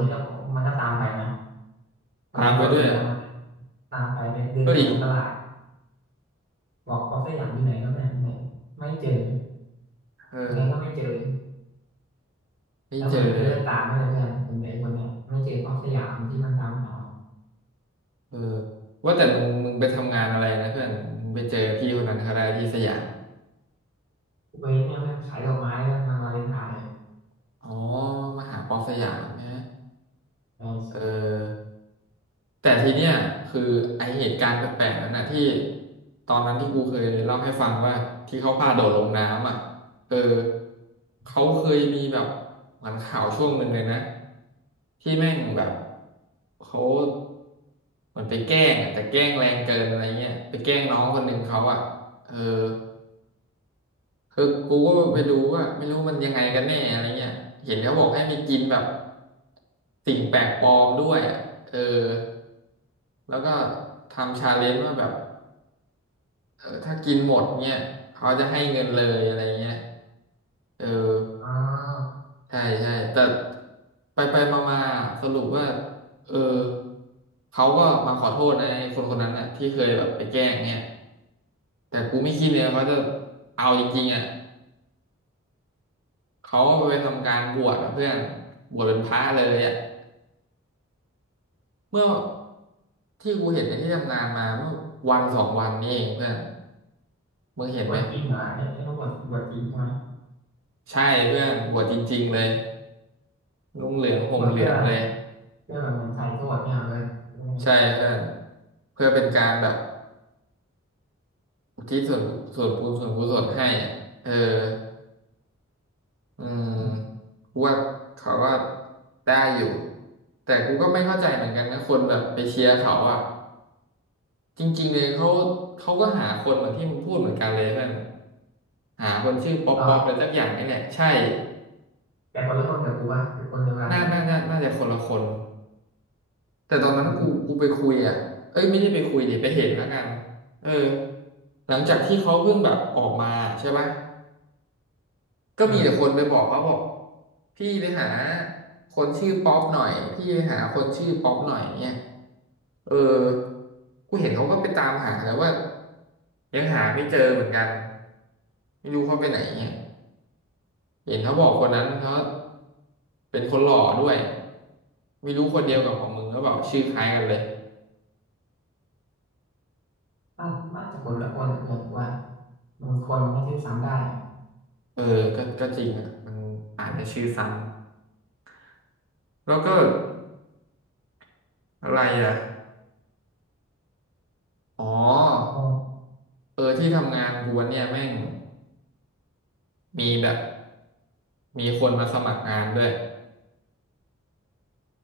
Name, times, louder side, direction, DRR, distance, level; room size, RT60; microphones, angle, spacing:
voice 1, 0.0-1.3 2.3-3.1 3.9-5.3 6.9-8.5 8.8-9.4 10.4-11.3 13.0-17.1 24.6-26.9 30.6-31.0 55.1-55.2 71.4-72.1 97.9-100.0 104.3-105.1 105.7-107.7 116.7-116.9 129.8-130.0 132.3-134.0 137.0-137.3 145.6-145.9 170.4-172.2 172.8-174.2 185.5-185.8, right 1 dB, 45° right, -9 dB, 4.2 m, -26 dB
voice 2, 2.4-3.0 4.7-4.9 10.3-10.7 12.9-13.5 18.3-18.6 19.0-23.1 27.6-29.6 30.9-31.5 32.6-35.6 36.3-38.0 38.3-39.6 40.1-40.5 41.3-42.3 42.8-44.1 45.1-45.7 46.7-47.1 48.2-50.4 50.6-51.8 52.3-52.8 54.4-58.9 60.1-61.4 61.7-62.2 63.3-63.7 64.1-65.1 66.6-67.8 68.1-69.8 70.8-71.2 72.5-73.4 74.2-75.8 76.3-76.7 77.5-80.8 81.9-83.1 83.6-84.3 86.4-88.3 88.7-89.7 91.9-92.2 93.2-94.8 95.0-96.5 97.6-98.0 100.9-102.6 103.7-105.0 107.7-108.3 109.0-109.8 111.9-113.9 114.2-114.8 116.4-117.0 117.5-117.8 118.2-118.6 119.3-119.8 120.5-123.2 124.6-125.5 125.8-128.0 129.0-131.4 133.9-135.4 136.7-138.2 138.5-140.2 140.6-141.0 141.7-144.0 145.6-146.8 147.6-148.5 148.9-151.9 152.9-153.4 154.1-155.6 156.5-157.9 158.8-159.7 161.1-162.3 163.3-164.3 165.2-167.4 175.0-177.6 179.5-180.2 181.8-182.4 184.8-185.5 186.6-188.3 189.9-190.4 191.5-193.0, right 1 dB, 75° right, 1 dB, 1.9 m, -22 dB
8.6 x 5.4 x 7.6 m, 0.93 s
head